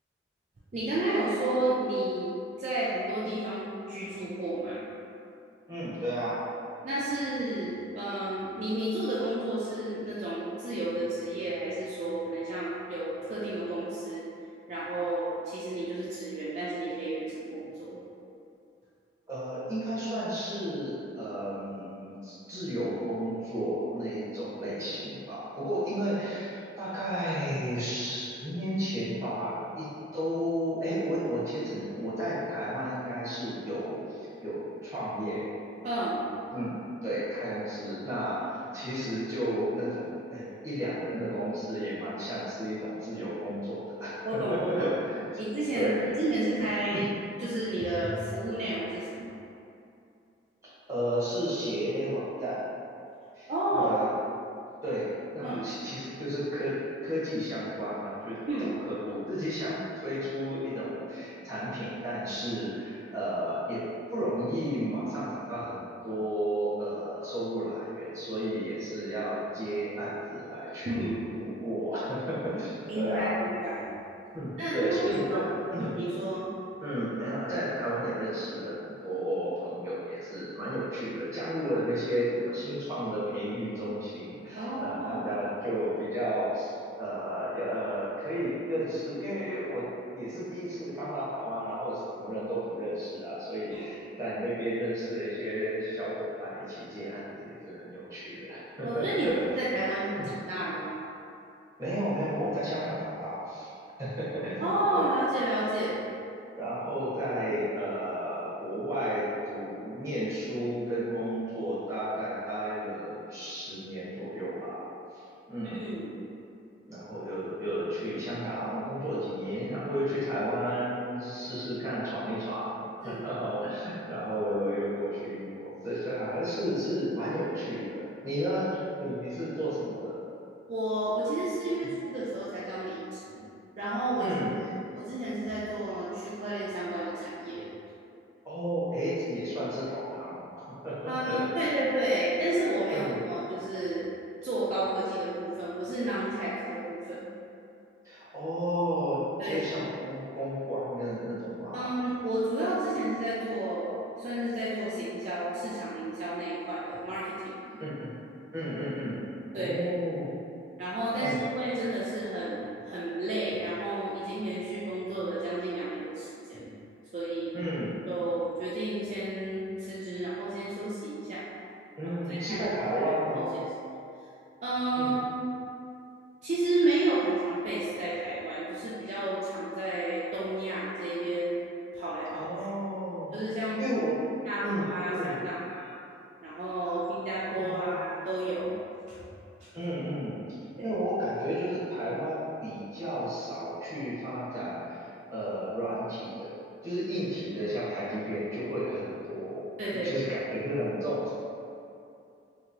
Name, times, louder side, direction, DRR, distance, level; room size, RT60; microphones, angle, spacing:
voice 1, 0.7-2.3 2.6-4.8 6.8-14.3 14.7-18.0 35.8-36.3 44.3-44.7 45.4-47.1 47.4-49.3 53.5-53.9 55.4-55.7 58.5-58.7 70.8-71.2 72.9-73.9 74.6-75.5 75.8-76.5 84.6-85.2 93.7-93.9 98.8-101.0 104.6-106.0 115.6-116.2 123.0-123.2 130.7-133.4 133.8-134.3 134.9-137.7 141.1-144.1 144.4-147.3 149.4-149.6 151.7-157.8 159.5-159.9 160.8-166.7 167.1-167.5 168.1-171.4 172.0-172.7 173.0-173.1 173.5-173.6 174.6-175.4 176.4-181.6 181.9-182.5 183.3-183.8 184.5-186.0 186.4-188.7 189.1-189.2 189.6-189.7 190.8-191.0 199.8-200.1, right 1 dB, 40° right, -8 dB, 0.4 m, -31 dB
voice 2, 5.7-6.4 19.3-29.9 30.1-35.4 36.5-36.8 37.0-45.2 45.7-46.2 46.6-47.0 50.9-52.6 53.3-54.1 54.8-56.7 57.0-58.4 58.8-63.8 64.1-73.5 74.3-75.9 76.8-89.8 90.1-99.4 100.2-100.3 101.8-103.7 104.0-105.0 106.6-114.9 115.1-115.2 115.5-115.8 116.9-130.2 134.2-134.5 138.4-141.7 142.9-143.2 148.0-151.9 157.8-158.1 158.5-159.2 159.5-160.3 161.2-161.4 167.5-167.9 172.0-173.6 174.9-175.2 182.3-184.2 184.6-185.4 186.9-187.0 187.6-187.9 189.7-196.5 196.8-199.6 200.0-201.4, equal, 15° right, -10 dB, 0.9 m, -33 dB
2.9 x 2.9 x 2.6 m, 2.6 s
head